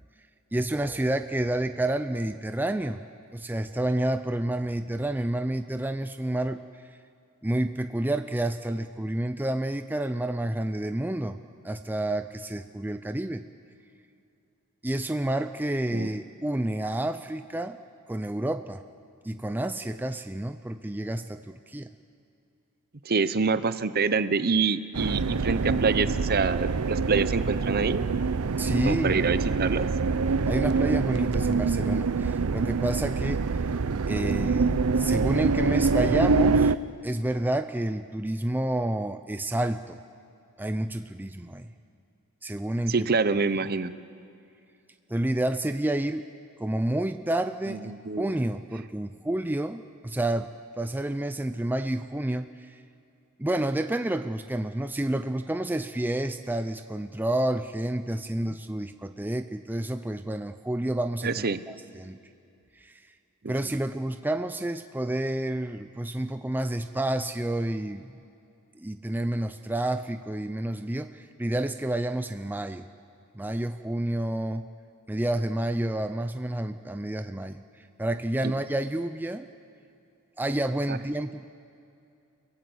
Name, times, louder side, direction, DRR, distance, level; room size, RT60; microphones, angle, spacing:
voice 1, 0.5-3.0 3.3-7.0 7.4-11.4 11.6-13.4 14.8-17.8 18.1-18.8 19.2-21.9 28.6-29.2 30.5-33.6 34.0-34.7 35.0-36.7 37.0-40.0 40.6-41.7 42.4-43.1 45.1-46.2 46.6-47.9 48.2-50.5 50.8-52.8 53.4-62.2 62.7-63.1 63.5-68.1 68.8-72.9 73.3-74.6 75.1-79.5 80.4-81.5, right 1 dB, 10° right, 8 dB, 0.5 m, -29 dB
voice 2, 23.0-28.0 28.8-29.9 42.9-43.9 47.7-48.3 58.5-58.6 61.2-61.6 63.4-63.5 78.4-78.5, right 4 dB, 45° right, 13 dB, 0.8 m, -26 dB
sound 1, 24.9-36.8, right 4 dB, 75° right, 0.6 m, -25 dB
30.0 x 17.5 x 7.9 m, 2.6 s
head